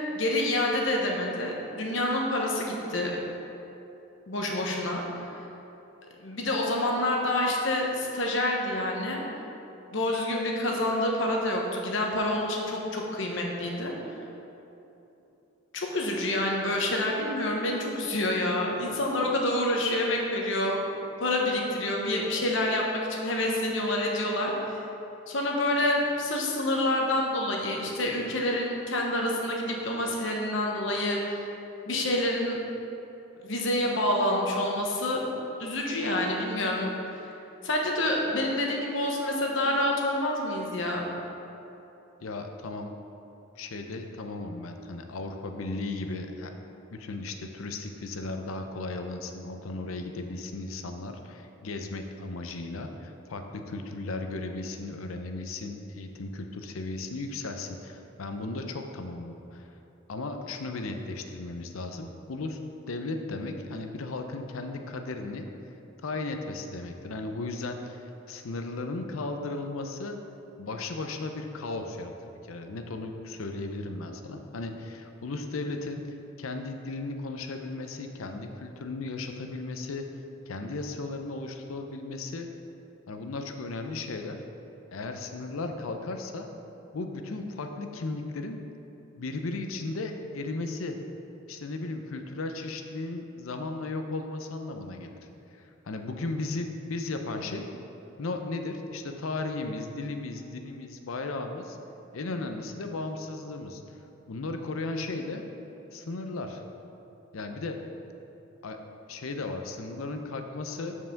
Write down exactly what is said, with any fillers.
Geri iade de edemedi. Dünyanın parası gitti boşu boşuna. Bir de o zamanlar daha, işte, stajyerdi yani. Doğru düzgün bir kazandığı para da yoktu. Giden para onun için çok çok kıymetliydi. Çok üzücü yani böyle şeyler, bilmiyorum, beni çok üzüyor ya. İnsanlar o kadar uğraşıyor, emek veriyor, para biriktiriyor, bir bir şeyler yapmak için hevesleniyorlar, ediyorlar. Sonra böyle sırf sınırlardan dolayı, işte ülkelerin kendi arasındaki diplomasilerinden dolayı bir şeylerin vizeye bağlanmış olması üzücü yani, bilmiyorum. Sence de benim dediğim gibi olsa mesela daha rahat olmaz mıyız ya? Ya tamam, şeyde tamamım ben. Hani Avrupa Birliği gibi yani bütün işte turistik vizeler daha kolay alınsın. Oradan oraya gidebilsin insanlar. Gezmek amacıyla farklı kültürler görebilsin, öğrenebilsin, eğitim kültür seviyesini yükselsin. Ben bunda çok tamamım. Ama şunu bir netleştirmemiz lazım. Ulus devlet demek hani bir halkın kendi kaderini tayin etmesi demektir. Hani bu yüzden sınırların kaldırılması başlı başına bir kaos yaratır bir kere. Net onu söyleyebilirim ben sana. Hani ulus devletin kendi dilini konuşabilmesi, kendi kültürünü yaşatabilmesi, kendi yasalarını oluşturabilmesi, hani bunlar çok önemli şeyler. Eğer sınırlar kalkarsa bu bütün farklı kimliklerin birbiri içinde erimesi, işte ne bileyim kültürel çeşitliliğin zamanla yok olması anlamına gelir. Hani bugün bizi biz yapan şey no, nedir? İşte tarihimiz, dilimiz, dinimiz, bayrağımız, en önemlisi de bağımsızlığımız. Bunları koruyan şey de sınırlar. Yani bir de a- şey de var, sınırların kalkması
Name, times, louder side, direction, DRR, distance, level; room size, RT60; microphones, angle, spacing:
voice 1, 0.1-3.1 4.3-5.0 6.2-9.2 9.9-13.9 15.7-20.8 21.2-24.8 25.3-31.4 31.9-32.6 33.4-35.2 35.6-36.9 37.6-41.0, left 1 dB, 65° left, -1 dB, 1.0 m, -27 dB
voice 2, 42.2-42.9 43.5-46.5 46.9-59.6 60.1-62.6 62.9-65.5 66.0-70.2 70.6-76.0 76.4-80.1 80.5-82.5 83.1-84.4 84.9-86.5 86.9-88.6 89.2-91.0 91.5-95.2 95.5-97.7 98.2-101.8 102.1-103.8 104.3-105.5 105.9-106.6 107.3-107.8 108.6-108.8 109.1-111.0, left 2 dB, 85° left, 5 dB, 0.6 m, -35 dB
5.6 x 4.8 x 6.4 m, 3.0 s
head